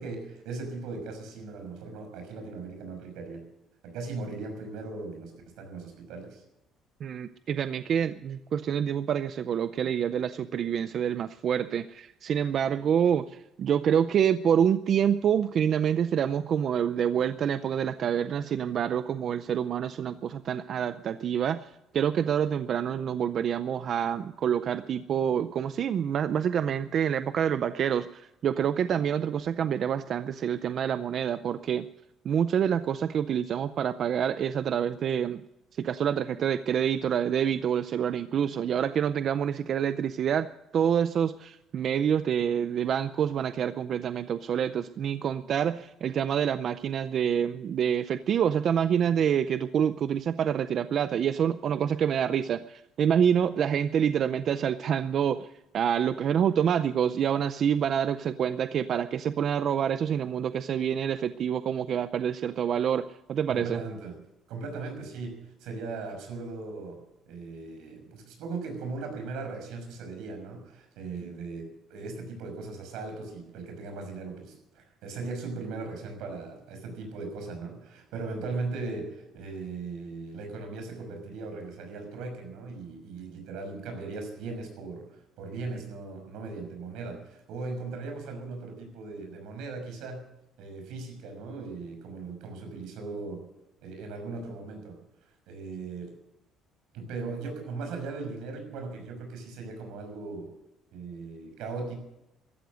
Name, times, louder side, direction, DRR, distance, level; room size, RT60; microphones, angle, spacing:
voice 1, 0.0-3.4 3.8-6.4 63.5-64.2 64.5-67.0 67.3-90.2 90.6-93.4 93.8-95.0 95.5-96.1 96.9-100.5 100.9-102.0, right 3 dB, 85° right, 5 dB, 5.9 m, -38 dB
voice 2, 7.0-31.9 32.2-35.4 35.7-40.5 40.7-63.8, right 8 dB, 40° right, 12 dB, 0.5 m, -27 dB
15.0 x 13.0 x 6.4 m, 0.88 s
cardioid pair, 165°, 0 cm